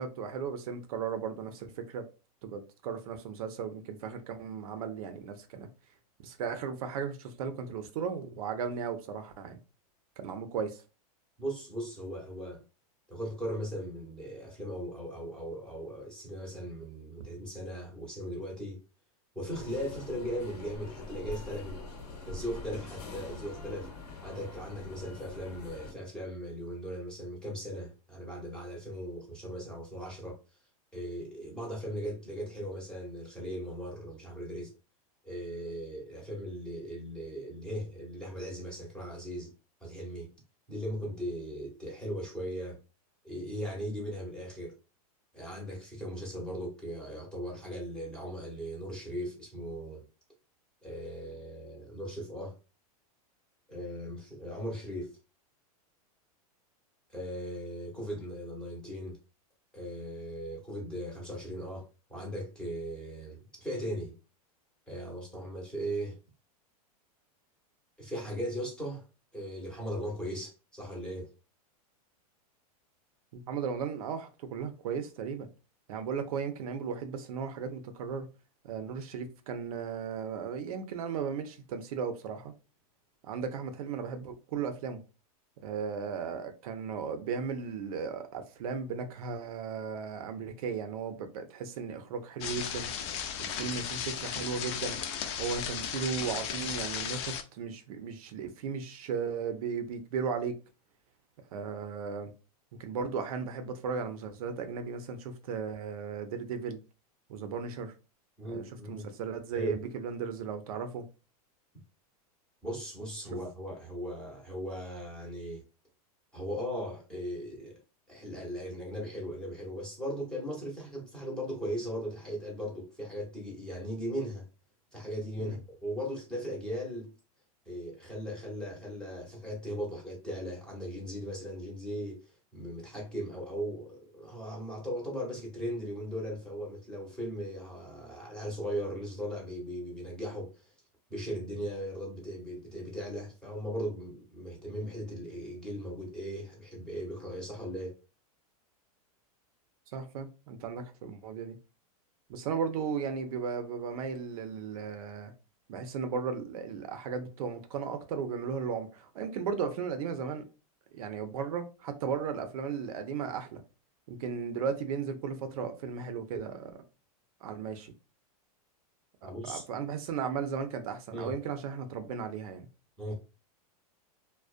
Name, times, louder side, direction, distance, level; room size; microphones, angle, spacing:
voice 1, 0.0-2.1 2.4-5.7 6.2-9.6 10.2-10.8 73.3-75.5 75.9-78.3 78.6-82.5 83.2-85.0 85.6-92.9 93.4-95.0 95.4-100.6 101.5-102.3 102.8-106.8 107.3-107.9 108.5-111.1 113.3-113.4 125.4-125.6 149.9-151.6 152.3-155.3 155.7-160.4 160.9-163.6 164.1-166.8 167.4-167.9 169.2-172.7, right 6 dB, 65° right, 0.4 m, -36 dB
voice 2, 11.4-12.6 13.1-18.8 19.3-21.8 22.2-23.9 24.2-30.4 30.9-34.7 35.2-39.5 39.8-40.3 40.7-42.8 43.2-44.7 45.3-50.0 50.8-52.5 53.7-55.1 57.1-59.2 59.7-64.1 64.9-66.2 68.0-69.1 69.3-71.3 108.4-109.1 109.5-109.8 112.6-115.6 116.3-117.8 118.1-124.4 124.9-127.1 127.6-140.7 141.1-147.9 169.2-169.6 171.1-171.3 173.0-173.1, equal, 5° left, 0.8 m, -38 dB
sound 1, 19.5-25.9, left 3 dB, 90° left, 0.9 m, -44 dB
sound 2, 92.4-97.4, left 8 dB, 45° left, 0.4 m, -35 dB
2.5 x 2.1 x 2.4 m
supercardioid pair, 150°, 20 cm